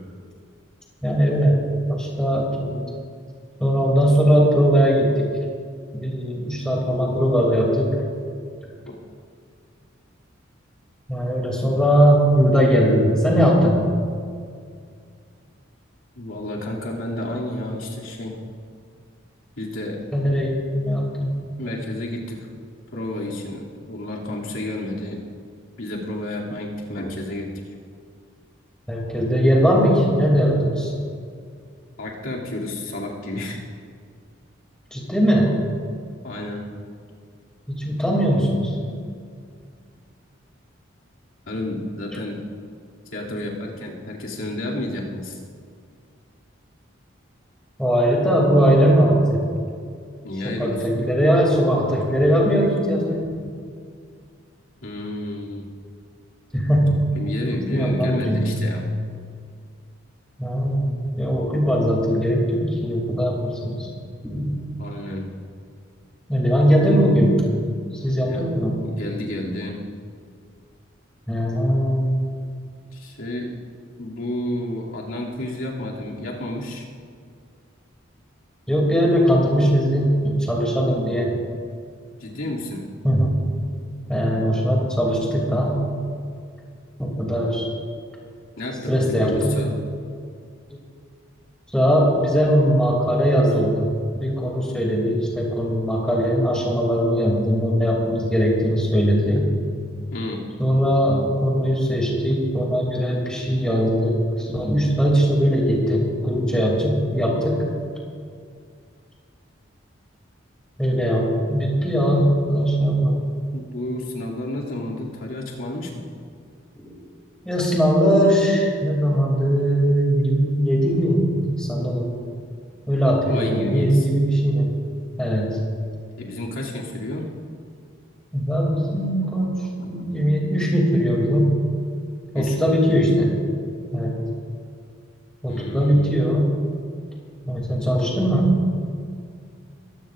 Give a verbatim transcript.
Yani evet, başka sonra ondan sonra provaya gittik. Bir üç saat falan prova yaptık. Yani öyle sonra yurda geldim. Sen ne yaptın? Vallahi kanka ben de aynı ya işte şey biz de Sen nereye gittin? Ne yaptın? merkeze gittik prova için. Bunlar kampüse gelmedi. Biz de prova yapmaya gittik, merkeze gittik. Herkeste yer var mı ki? Nerede yaptınız? Parkta yapıyoruz salak gibi. Ciddi mi? Aynen. Hiç utanmıyor musunuz? Hani zaten tiyatro yaparken herkesin önünde yapmayacak mıyız? O ayrı da bu ayrı mı artık? Niye ayrı olsun? Sokaktakilere ya, sokaktakilere yapmıyoruz tiyatroyu. Hmm. Bilmiyorum, Sizi bilmiyorum gelmediler anlamadım. işte ya. Ha, ya okul var zaten. Gerek yok ki okulda yapmışsınız. Aynen. Emirhan geldi mi bugün? Siz Ya, yaptınız mı? geldi geldi. Ha, Şey bu Adnan quiz yapmadım, yapmamış. yok ya, öyle kandırmış bizi. Çalışalım diye. Ciddi misin? Hı hı. Yani boşver çalıştık da. O kadar Ne yaptık? stresle yaptık. Soru, Sonra bize makale yazıldı. Bir konu söyledi. İşte konu makalenin aşamalarını yaptı. Ne yapmamız gerektiğini söyledi. hmm. Sonra konuyu seçtik. Ona göre bir şey yazdık. Sonra üç saat işte böyle gitti. Grupça yaptık. yaptık. Öyle yaptık. Bitti ya. Aşağı. Bu sınavlar ne zamandı? Tarih açıklanmış mı? Ya sınavlar ne zamandı? yirmi yedi mi? Sanırım. Öyle Ay hatırlıyorum. yirmi yedi yedisi. gibi bir şey mi? Evet. E bizim kaç gün sürüyor? Ben bizim kaç? yirmi yedi üç gün sürüyor bizim. Üç otuzda gün. bitiyor işte. Evet. otuzda Hmm. bitiyor. Yani sen çalıştın mı?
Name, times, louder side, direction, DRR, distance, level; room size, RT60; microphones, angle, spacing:
voice 1, 1.0-1.6 1.9-2.5 3.6-5.3 5.9-8.0 11.1-13.8 20.1-21.4 28.9-30.9 34.9-35.5 37.7-38.8 47.8-49.4 50.4-53.3 56.5-56.9 57.5-58.6 60.4-63.9 64.3-64.6 66.3-67.4 68.0-68.8 71.3-72.2 78.7-81.3 83.0-83.4 83.8-85.8 87.0-87.7 88.9-89.6 91.7-93.9 94.1-99.5 100.6-107.6 110.8-113.2 116.8-116.9 117.4-122.1 122.9-124.7 125.2-125.6 128.3-129.5 129.8-131.5 132.3-133.3 133.9-134.1 135.4-136.5 137.5-138.5, equal, 5° left, -3 dB, 2.8 m, -20 dB
voice 2, 2.6-3.0 16.2-18.4 19.6-20.0 21.6-22.4 22.9-25.2 25.8-27.5 32.0-33.6 36.2-36.7 41.5-42.4 43.1-45.4 50.2-51.0 54.8-55.6 57.1-58.9 64.8-65.3 68.3-68.4 68.8-69.8 72.9-73.6 74.0-76.8 82.2-82.9 88.6-89.7 100.1-100.4 113.5-116.0 123.2-124.1 126.2-127.3 132.3-132.7 135.5-136.1, left 1 dB, 85° left, -4 dB, 2.8 m, -31 dB
22.5 x 16.0 x 2.6 m, 2.2 s
head